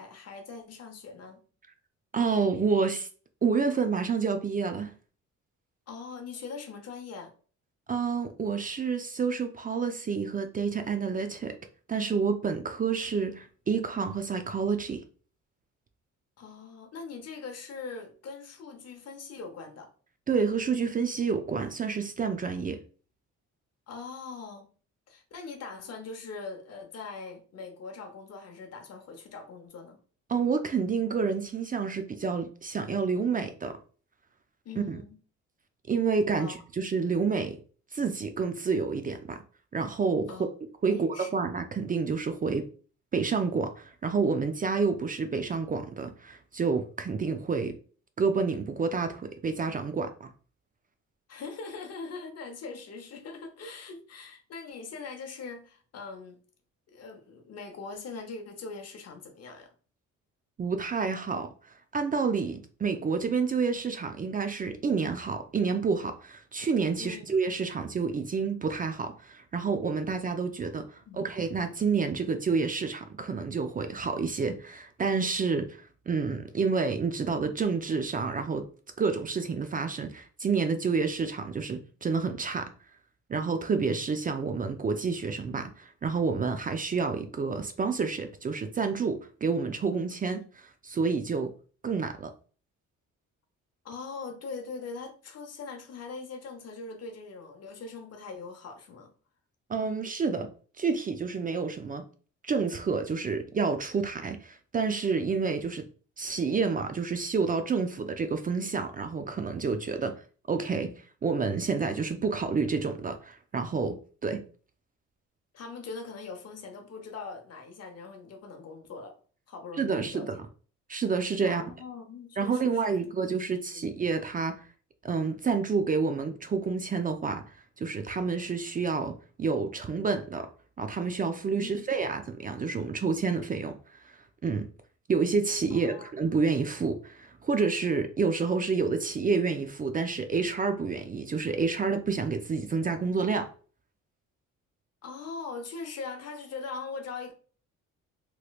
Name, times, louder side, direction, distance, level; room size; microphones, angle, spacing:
voice 1, 0.0-1.4 5.9-7.3 16.4-19.9 23.9-24.7 25.1-30.0 34.6-35.2 36.4-36.6 40.3-40.5 40.9-41.4 51.3-56.4 56.9-59.7 67.0-67.3 71.1-71.2 93.8-99.1 115.5-119.2 119.5-120.4 121.4-123.0 123.5-123.9 131.6-131.8 135.7-136.1 145.0-147.3, left 4 dB, 55° left, 0.9 m, -41 dB
voice 2, 2.1-3.1 3.4-4.9 7.9-11.5 11.9-15.0 20.3-22.8 30.3-33.7 34.8-35.0 35.9-37.6 37.9-39.4 39.7-40.3 40.8-42.6 43.1-47.7 48.2-50.3 60.6-61.5 61.9-75.7 76.1-78.6 79.0-82.7 83.3-91.5 91.8-92.3 99.7-100.5 100.8-102.0 102.4-105.8 106.2-110.1 110.5-110.9 111.2-114.0 114.2-114.4 119.8-120.4 120.9-121.6 122.4-124.5 125.0-130.5 130.8-134.0 134.4-134.7 135.1-143.5, right 5 dB, 30° right, 0.4 m, -29 dB
3.0 x 3.0 x 2.3 m
cardioid pair, 90°, 30 cm